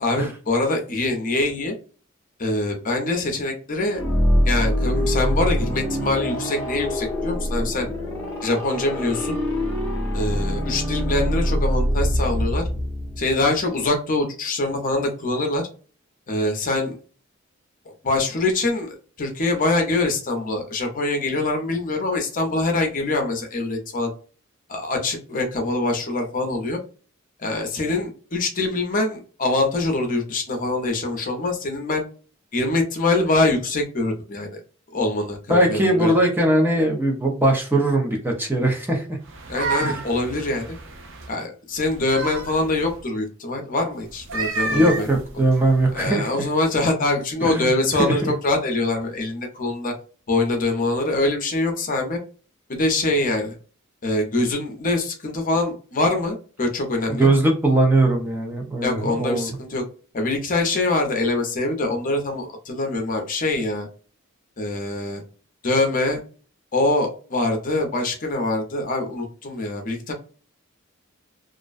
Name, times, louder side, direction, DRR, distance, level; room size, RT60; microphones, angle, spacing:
voice 1, 0.0-1.7 2.4-4.0 4.4-7.9 8.4-9.4 10.1-12.6 13.2-15.7 16.3-17.0 18.0-24.1 24.7-26.8 27.4-32.0 32.5-34.6 34.9-36.1 39.5-40.7 41.3-45.1 45.9-49.9 50.3-52.2 52.7-53.6 54.0-57.3 58.8-59.8 60.1-63.9 64.6-65.2 65.6-66.2 66.7-70.1, left 2 dB, 40° left, 3 dB, 0.6 m, -24 dB
sound 1, 3.9-13.6, equal, 15° left, 0.9 m, -24 dB
voice 2, 35.5-39.2 39.8-40.0 44.7-46.3 47.4-47.7 48.0-48.3 57.1-59.5, right 1 dB, 10° right, 0 dB, 0.5 m, -20 dB
sound 2, 39.3-41.3 41.8-43.0 44.1-46.0, right 4 dB, 65° right, 0.5 m, -31 dB
2.4 x 2.1 x 2.4 m, 0.38 s
head